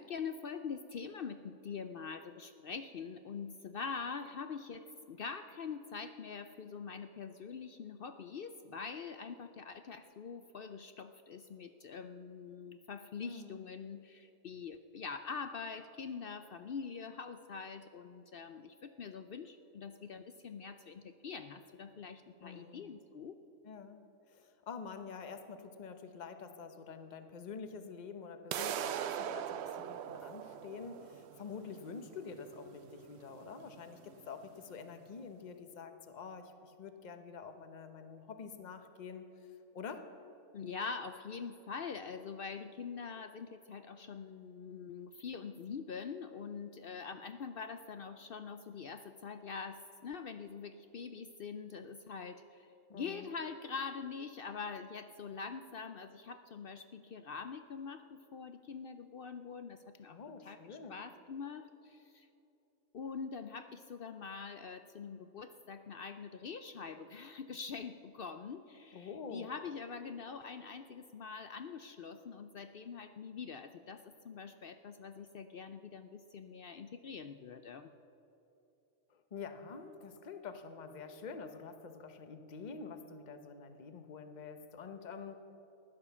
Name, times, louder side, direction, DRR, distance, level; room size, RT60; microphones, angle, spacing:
voice 1, 0.0-23.4 40.5-52.7 52.9-60.2 60.5-62.3 62.9-77.9, left 5 dB, 60° left, 9 dB, 0.6 m, -44 dB
voice 2, 13.2-13.6 22.4-22.8 23.6-24.0 24.3-39.3 39.7-40.0 52.9-53.3 60.1-61.0 68.9-69.5 79.1-85.4, left 5 dB, 35° left, 8 dB, 0.9 m, -47 dB
sound 1, 28.5-34.5, right 9 dB, 65° right, 0.7 m, -41 dB
15.0 x 11.0 x 7.0 m, 2.9 s
omnidirectional pair, 1.5 m